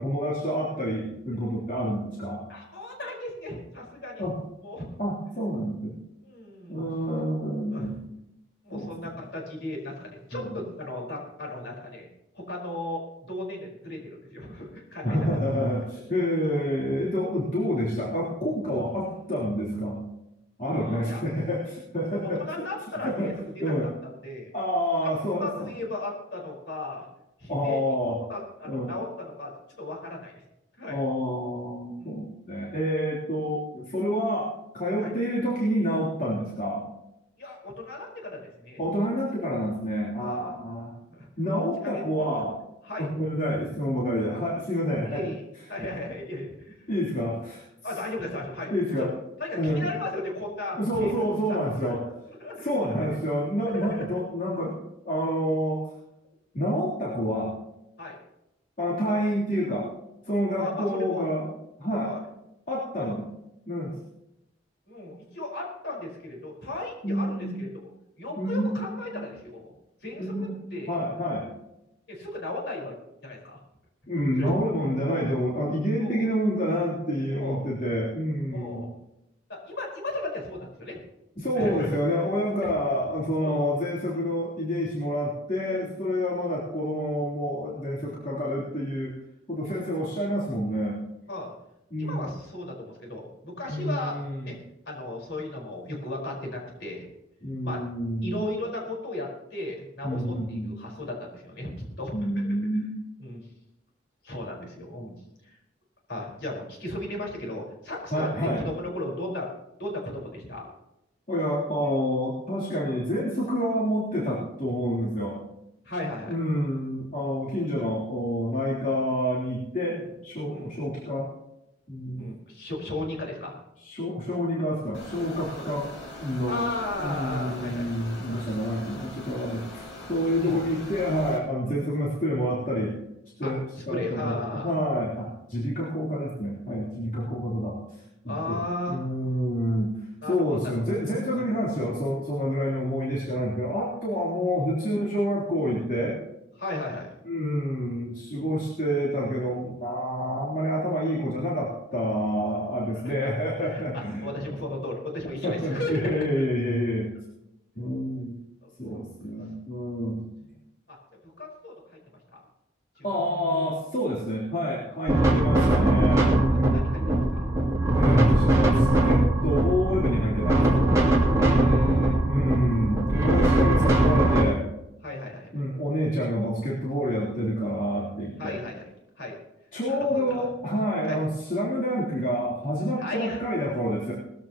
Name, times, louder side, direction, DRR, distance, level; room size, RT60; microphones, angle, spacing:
voice 1, 0.0-2.4 4.2-4.4 5.0-6.0 6.7-7.9 8.7-8.9 10.3-10.5 15.0-20.0 20.6-22.7 23.0-23.3 23.6-23.9 24.5-25.7 27.5-28.2 28.6-28.9 30.9-36.8 38.8-40.9 41.4-42.6 43.0-45.3 46.9-47.6 48.7-49.1 49.6-49.9 50.8-52.0 52.6-54.8 55.1-55.9 56.5-57.5 58.8-59.9 60.3-61.5 61.8-62.1 62.7-63.2 63.7-63.9 67.0-67.6 68.4-68.7 69.0-69.2 70.2-70.5 70.9-71.5 74.1-78.8 81.4-89.1 89.5-91.0 91.9-92.3 93.7-94.5 97.4-98.5 100.0-100.8 102.1-102.9 108.1-108.6 111.3-115.4 116.3-121.3 121.9-122.3 123.8-125.9 126.2-126.7 127.0-133.0 133.4-133.6 133.9-137.8 138.2-138.6 138.9-140.0 140.3-146.2 147.3-154.2 155.4-157.1 157.8-158.4 158.8-160.3 163.0-166.3 166.5-166.8 168.0-170.8 172.2-174.6 175.5-178.6 179.7-184.1, equal, 45° left, -6 dB, 3.4 m, -28 dB
voice 2, 2.5-4.3 4.6-4.9 6.2-7.0 7.7-8.0 8.6-12.1 12.3-15.2 20.6-21.2 22.2-24.5 25.0-25.1 25.4-27.1 27.4-27.8 28.1-29.5 29.8-30.3 30.8-31.0 32.0-32.2 35.0-35.1 37.4-38.8 40.2-40.5 41.1-41.3 41.8-42.4 42.8-43.1 45.0-45.4 45.7-46.8 47.8-48.7 49.0-49.1 49.4-53.1 53.7-54.0 58.0-58.2 60.6-61.2 62.0-62.2 63.0-63.1 64.9-67.7 68.2-69.7 70.0-71.0 72.1-72.9 73.2-73.6 74.4-74.5 76.0-76.3 77.3-77.7 78.5-78.9 79.5-81.0 81.5-82.0 82.6-82.7 83.4-83.7 84.1-84.3 85.6-85.9 88.0-88.1 89.7-89.8 91.3-91.5 92.0-94.6 94.8-97.1 97.6-97.8 98.2-102.5 103.2-103.5 104.2-105.2 105.4-105.6 106.1-109.5 109.8-110.7 115.8-116.4 119.8-120.1 120.5-120.8 122.2-123.5 125.6-125.7 126.5-127.9 128.3-128.5 130.4-130.6 131.6-131.9 133.4-134.7 138.3-139.0 140.2-140.9 141.3-141.4 146.6-147.1 149.6-149.7 152.9-156.5 156.9-157.0 158.6-159.0 160.9-161.0 161.2-161.7 162.3-162.4 163.0-163.1 166.7-167.0 167.3-167.5 171.4-172.5 175.0-175.5 178.4-178.8 179.2-179.4 179.9-180.5 181.0-181.2 183.0-183.4, left 2 dB, 65° left, -1 dB, 4.8 m, -36 dB
sound 1, 124.9-131.4, left 1 dB, 85° left, 5.7 m, -42 dB
sound 2, 165.1-174.4, right 1 dB, 15° right, 2.9 m, -21 dB
20.0 x 14.0 x 3.0 m, 0.87 s
head